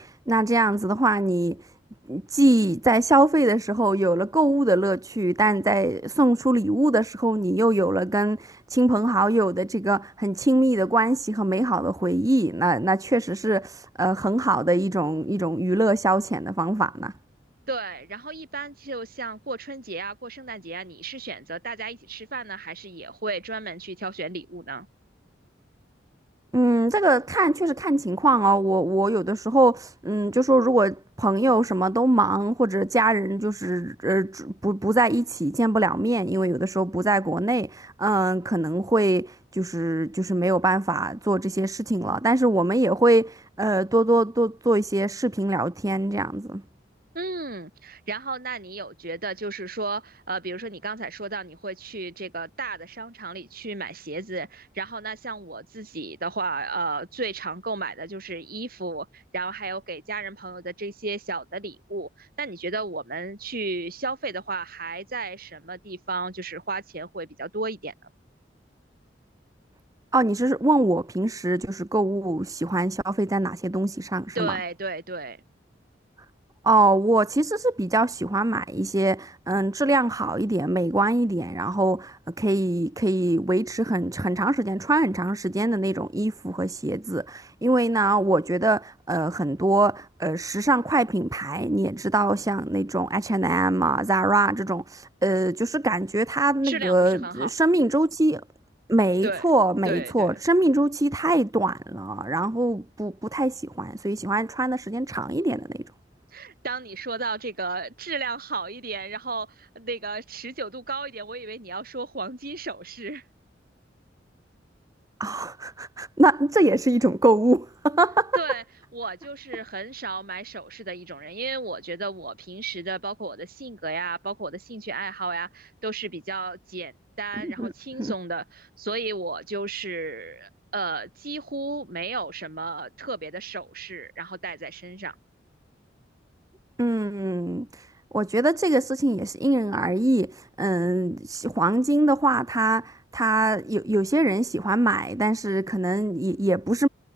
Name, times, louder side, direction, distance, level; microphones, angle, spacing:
voice 1, 0.0-1.6 2.1-17.1 26.5-46.6 70.1-74.6 76.6-98.4 98.9-105.8 115.2-118.4 127.4-127.7 128.0-128.1 136.8-137.9 138.1-146.9, right 2 dB, 20° right, 0.9 m, -23 dB
voice 2, 17.7-24.9 47.1-67.9 74.3-75.4 96.6-97.5 99.2-99.4 99.8-100.4 106.3-113.2 118.3-118.6 118.9-126.9 127.2-135.1, right 3 dB, 55° right, 8.0 m, -33 dB
head